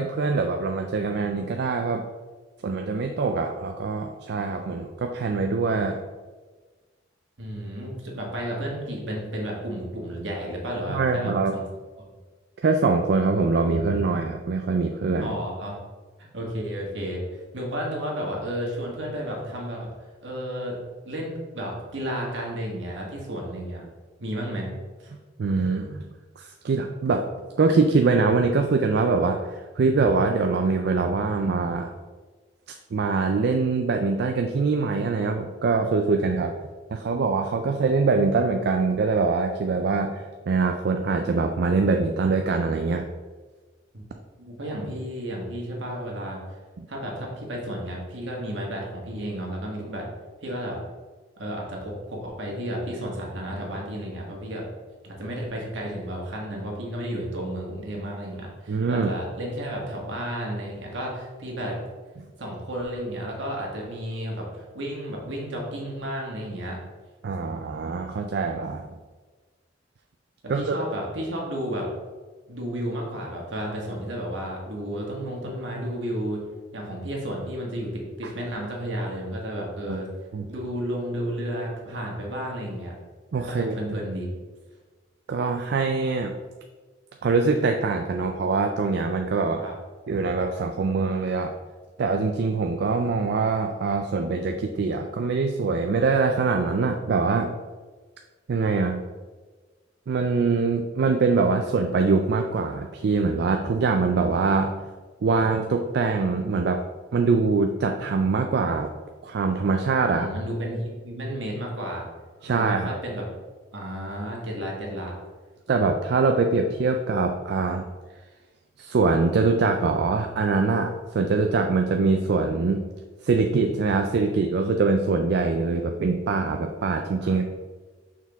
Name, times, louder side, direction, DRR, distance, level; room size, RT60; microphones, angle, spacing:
voice 1, 0.0-2.0 2.6-6.0 10.9-11.6 12.6-15.4 25.4-26.1 26.4-27.2 27.6-31.9 32.9-36.5 36.9-43.1 58.7-59.1 67.2-68.8 70.5-70.8 79.9-80.0 80.3-80.5 83.3-83.8 85.3-86.4 87.2-89.6 90.1-91.5 92.0-97.5 98.5-99.0 100.1-104.7 105.2-106.8 107.1-108.9 109.2-110.3 112.4-112.9 115.7-117.9 118.8-122.8 123.2-127.5, right 4 dB, 60° right, 4 dB, 0.4 m, -23 dB
voice 2, 7.4-11.6 12.0-12.1 15.2-15.7 16.2-19.9 20.2-20.8 21.0-23.8 24.2-24.7 25.0-25.1 37.7-37.8 43.9-44.0 44.4-46.4 46.9-50.0 50.4-50.8 51.4-54.6 55.0-61.8 62.4-66.8 70.4-71.9 72.5-76.4 76.7-80.1 80.5-82.9 83.4-84.3 89.6-89.7 110.1-112.1 112.5-113.2 113.7-115.1 127.2-127.3, equal, 80° right, -1 dB, 1.5 m, -32 dB
5.9 x 4.6 x 3.5 m, 1.4 s
head